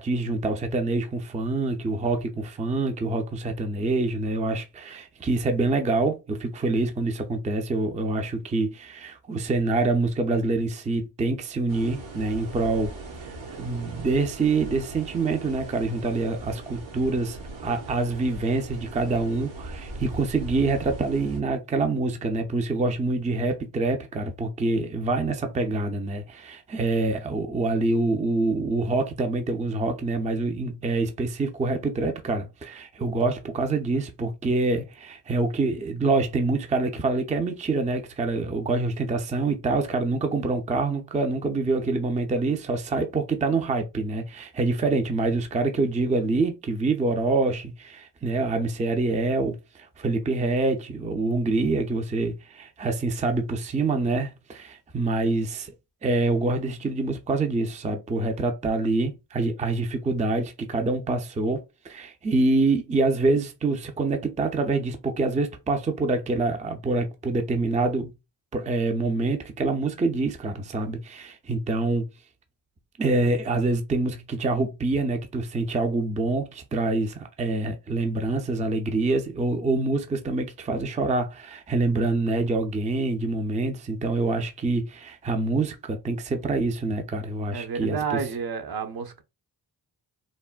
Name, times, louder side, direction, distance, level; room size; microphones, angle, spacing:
voice 1, 0.0-12.9 13.2-13.3 13.6-55.7 56.0-68.1 68.5-72.1 73.0-88.2, right 3 dB, 15° right, 0.5 m, -26 dB
sound 1, 11.7-21.4, right 2 dB, 80° right, 1.1 m, -39 dB
voice 2, 87.5-89.2, right 6 dB, 50° right, 0.7 m, -30 dB
3.3 x 2.1 x 2.3 m
cardioid pair, 55°, 47 cm